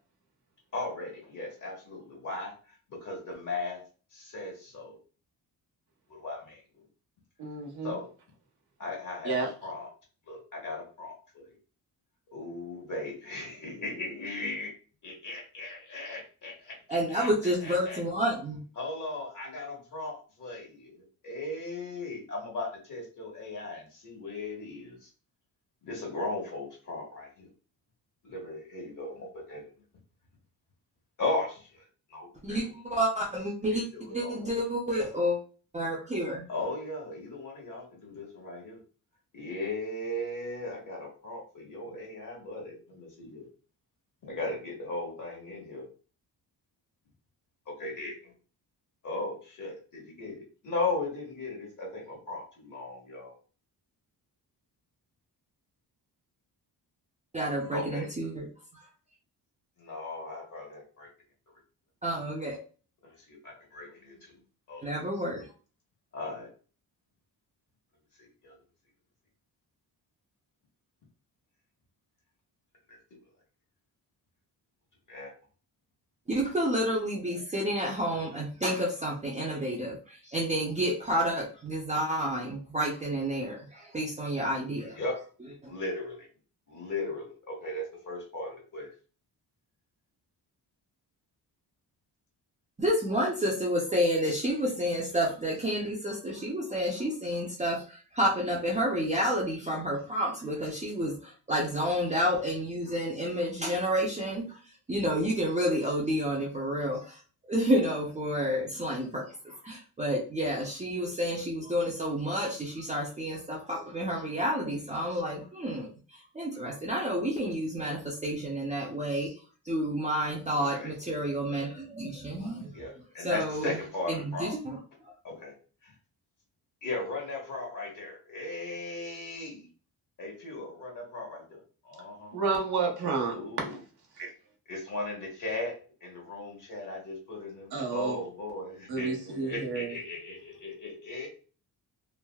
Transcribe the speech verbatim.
Already, yes, absolutely. Why? Because the math says so. What do I mean? Mm-hmm. So, I, I have yeah. a prompt. Look, I got a prompt for you. Ooh, baby. And that was just worth one. Hold on, I got a prompt for you. Hey, I'm about to test your A I and see where it is. This is a grown folks prompt right here. Let me, here you go. I'm gonna put that in there. Oh shit! No. You want me to do it or here? Oh yeah, either one of y'all can do this one right here. Yeah, I got a prompt for your A I, buddy. Let me see here. I gotta get the whole thing in here. Okay, there you go. Oh shit! Did you get it? No, it didn't get it. It's, I think my prompt too long, y'all. Gotta break okay. it into three. No, I probably have to break it in three. Oh, okay. Let me see if I can break it into. Oh, never work. All right. Let me see. Yeah, let me see. Let me see. Let's do it like this. You could literally be sitting at home and think of something innovative, and then get product design right then and there based on your idea. Yep, literally. Literally. Okay, that's the first part of the question. This one sister was saying that she was seeing stuff, the Candy sister, she was saying she's seeing stuff popping up in her reality from her prompts because she was like zoned out and using image generation. You know, you can really O D on it for real, you know, for slang purposes. But yeah, she was saying she was doing it so much that she started seeing stuff pop up in her reality. So I'm like, hmm. Interesting. I know we can use manifestation in that way through mind, thought, material manifestation. Yeah. And so, that's the second part of the prompt. Okay. Yeah, run that prompt right there. Hey, hey, Pure, run that prompt right there. Uh-huh. Run what prompt? Ooh. It's one in the chat, in the room chat. I just put in the. Oh, oh boy. Let me see here.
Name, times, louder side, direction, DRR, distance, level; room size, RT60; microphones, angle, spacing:
voice 1, 0.7-3.8 4.1-5.0 6.1-6.6 7.8-8.1 8.8-9.4 9.6-9.9 10.3-11.5 12.3-14.7 15.0-18.0 18.8-25.1 25.8-27.5 28.2-29.6 31.2-31.8 32.1-32.8 33.7-34.5 36.5-38.8 39.3-43.5 44.2-45.9 47.7-48.3 49.0-53.3 57.7-58.1 59.8-61.1 63.0-64.3 64.7-65.0 66.1-66.5 68.4-68.5 72.9-73.0 75.1-75.3 84.9-85.2 85.7-86.3 86.7-88.9 120.7-120.9 122.7-124.5 125.2-125.5 125.8-125.9 126.8-129.7 130.2-132.3 133.3-133.8 134.7-135.7 136.0-141.3, left 2 dB, 50° left, -1 dB, 1.3 m, -37 dB
voice 2, 7.4-8.0 9.2-9.5 132.3-133.3 134.2-134.3 137.7-138.2 138.9-139.9, right 4 dB, 70° right, 1 dB, 0.9 m, -30 dB
voice 3, 16.9-18.6 32.4-35.4 35.7-36.4 57.3-58.5 62.0-62.6 64.8-65.4 76.3-79.9 80.3-85.0 92.8-104.6 104.9-107.1 107.5-115.9 116.4-119.3 119.7-122.7 123.2-123.7 124.1-124.8, equal, 20° right, -3 dB, 0.5 m, -30 dB
3.3 x 2.5 x 2.3 m, 0.37 s
wide cardioid pair, 150°, 40 cm